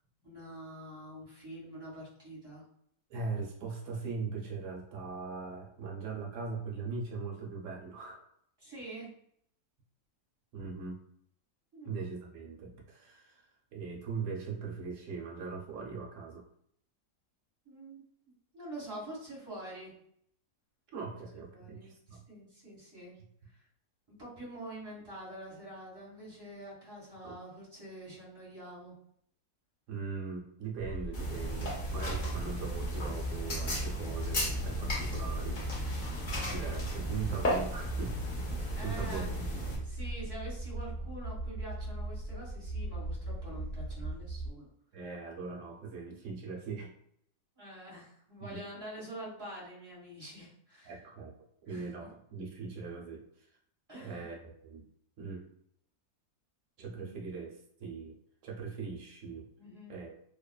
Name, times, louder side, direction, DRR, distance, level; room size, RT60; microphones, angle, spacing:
voice 1, 0.2-2.6 8.6-9.1 11.7-11.9 17.6-18.0 18.5-19.9 21.5-21.9 22.3-23.1 23.5-23.6 24.1-28.9 38.7-39.3 39.8-44.7 47.5-50.9 51.7-52.1 53.9-54.4 56.9-57.3 59.6-60.0, right 1 dB, 15° right, -6 dB, 1.3 m, -46 dB
voice 2, 3.1-8.2 10.5-11.0 11.8-13.5 13.7-16.4 20.9-22.2 27.2-27.4 29.9-35.6 35.9-38.2 38.6-39.6 44.9-46.9 48.5-48.6 50.8-53.5 54.0-54.8 55.2-55.4 56.8-58.2 58.4-59.5 59.9-60.2, right 4 dB, 65° right, 0 dB, 0.9 m, -40 dB
sound 1, 30.8-44.5, right 2 dB, 90° right, 0.5 m, -38 dB
sound 2, 31.1-39.8, equal, 50° left, 0.6 m, -36 dB
2.7 x 2.4 x 2.2 m, 0.69 s
omnidirectional pair, 1.7 m